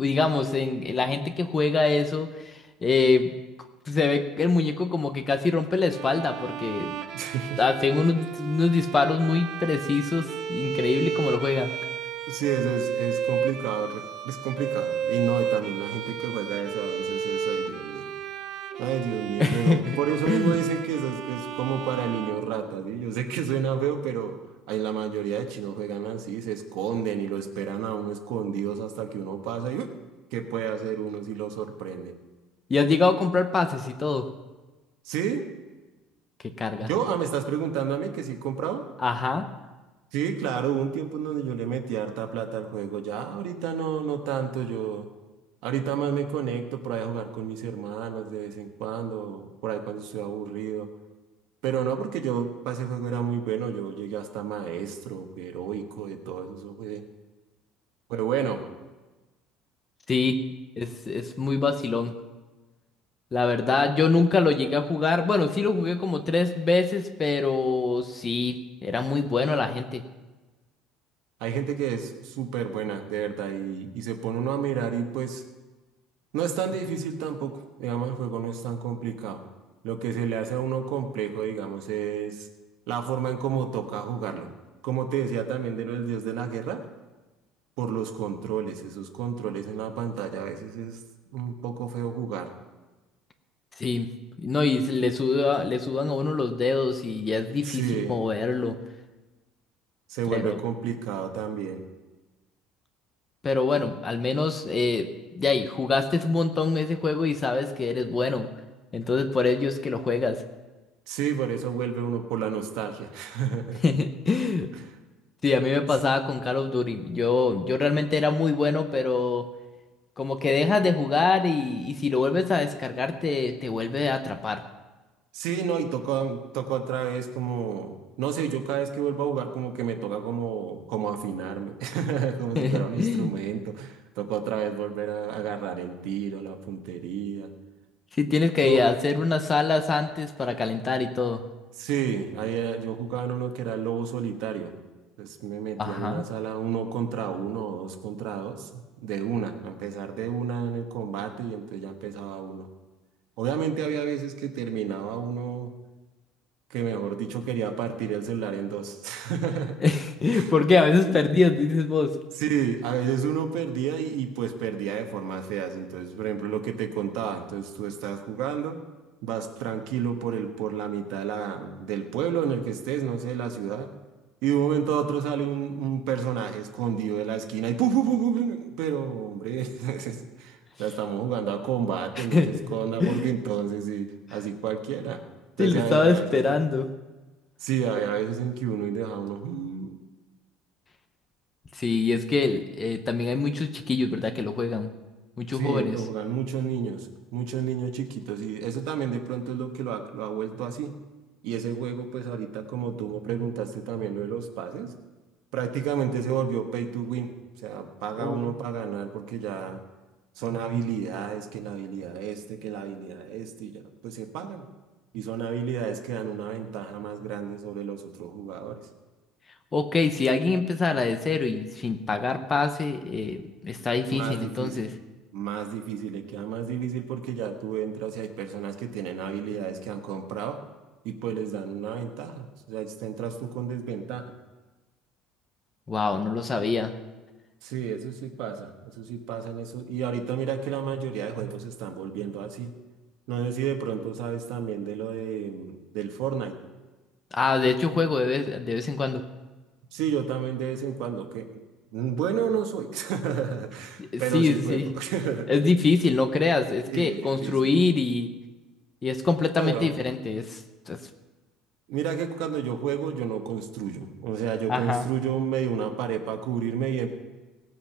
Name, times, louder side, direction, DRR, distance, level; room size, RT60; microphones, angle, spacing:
voice 1, 0.0-3.3 3.9-6.9 7.6-11.7 19.4-20.0 20.2-20.6 32.7-34.3 36.6-36.9 39.0-39.5 60.1-60.4 60.8-62.1 63.3-68.6 68.8-70.0 93.8-94.1 94.4-98.7 100.3-100.6 103.4-105.1 105.3-108.5 108.9-110.4 113.8-114.7 115.4-119.5 120.2-124.6 132.6-133.3 138.2-141.4 145.8-146.2 159.8-162.2 182.2-183.3 185.6-186.9 191.7-194.9 195.4-196.0 208.2-208.5 219.7-224.9 235.9-236.9 247.3-249.2 254.0-255.0 255.5-258.3 259.0-260.6 260.9-261.0 264.7-265.1, left 4 dB, 20° left, 8 dB, 0.9 m, -24 dB
Bowed string instrument, 5.9-23.1, right 8 dB, 45° right, 0.6 m, -32 dB
voice 2, 7.1-7.6 12.3-18.1 18.8-24.4 24.7-29.9 30.3-32.1 35.0-35.5 36.8-38.9 40.1-45.1 45.6-50.9 51.6-57.0 58.1-58.6 71.4-75.4 76.3-79.4 79.8-82.5 82.9-84.5 84.8-86.8 87.8-91.0 91.3-92.5 97.6-98.2 100.1-101.8 111.1-113.8 125.3-137.5 138.6-138.8 141.8-144.7 145.2-152.7 153.4-155.7 156.7-159.8 160.3-160.5 161.0-161.2 162.4-168.8 169.2-173.9 174.4-185.2 185.6-186.6 187.6-190.0 195.5-200.9 201.4-204.9 205.5-207.3 207.6-209.8 210.4-214.7 215.1-218.8 224.1-224.9 225.3-230.6 231.0-234.3 237.6-242.7 243.3-246.6 249.9-251.6 251.9-255.5 256.9-257.8 259.5-259.9 261.9-267.1, right 8 dB, 75° right, 5 dB, 1.5 m, -30 dB
18.0 x 7.7 x 5.9 m, 1.2 s
cardioid pair, 155°, 0 cm